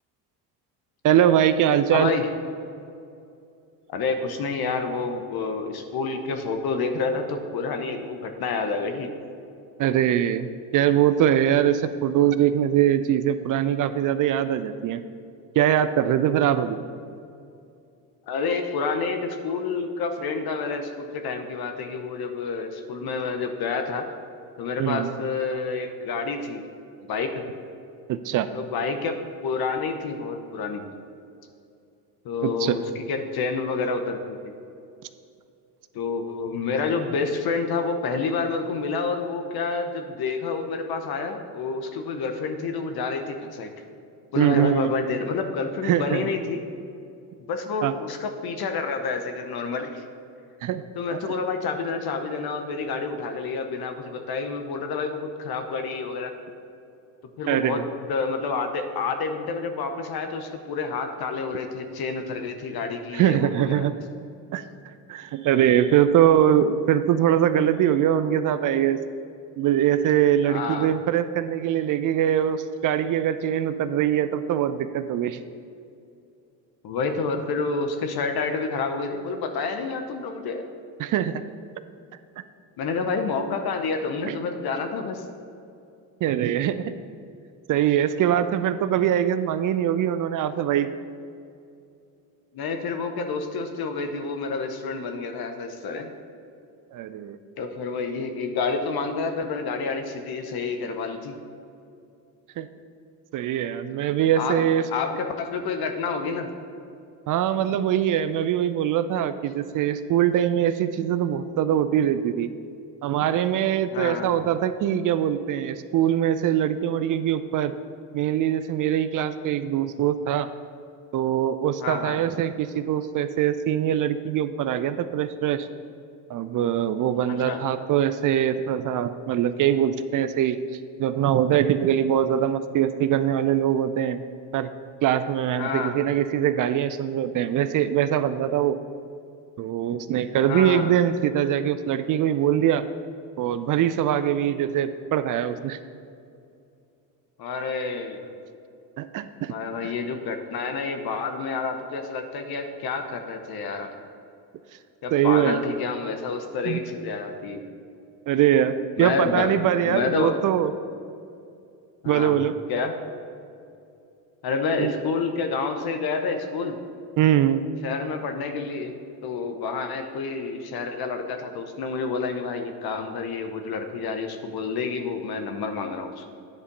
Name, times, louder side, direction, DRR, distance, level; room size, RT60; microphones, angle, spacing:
voice 1, 1.0-2.1 9.8-15.0 15.6-16.8 24.8-25.1 28.1-28.5 32.4-32.8 44.4-44.9 45.8-46.3 47.8-47.9 50.6-50.8 51.1-51.2 57.5-57.8 63.1-64.0 64.5-64.6 65.1-69.0 69.6-75.4 81.0-81.4 84.3-84.4 86.2-86.9 87.7-90.9 96.9-97.4 102.6-102.7 103.3-104.8 107.3-112.5 113.0-117.7 118.1-120.5 121.1-125.7 126.3-130.6 131.0-134.2 134.5-134.7 135.0-138.8 139.6-142.8 143.4-145.8 149.0-149.5 149.8-149.9 155.1-155.6 156.6-156.8 158.3-160.7 162.1-162.5 164.8-164.9 167.2-167.7, right 10 dB, 45° right, 12 dB, 0.4 m, -22 dB
voice 2, 1.9-2.3 3.9-9.1 18.3-24.0 24.6-26.6 27.1-27.4 28.5-30.8 32.2-34.5 35.9-43.7 44.3-46.6 47.5-50.0 50.9-56.3 57.4-63.8 70.4-70.9 76.8-80.7 82.8-85.2 92.5-96.1 97.6-101.4 104.4-104.6 104.9-106.5 113.9-114.3 121.8-122.2 127.4-127.6 135.6-136.0 140.5-140.9 147.4-148.3 149.5-153.9 155.0-157.6 159.0-159.5 159.8-160.4 162.0-162.4 162.7-162.9 164.4-166.8 167.8-168.9 169.2-176.2, left 4 dB, 50° left, 6 dB, 0.9 m, -29 dB
10.0 x 4.2 x 5.3 m, 2.5 s
supercardioid pair, 75°, 47 cm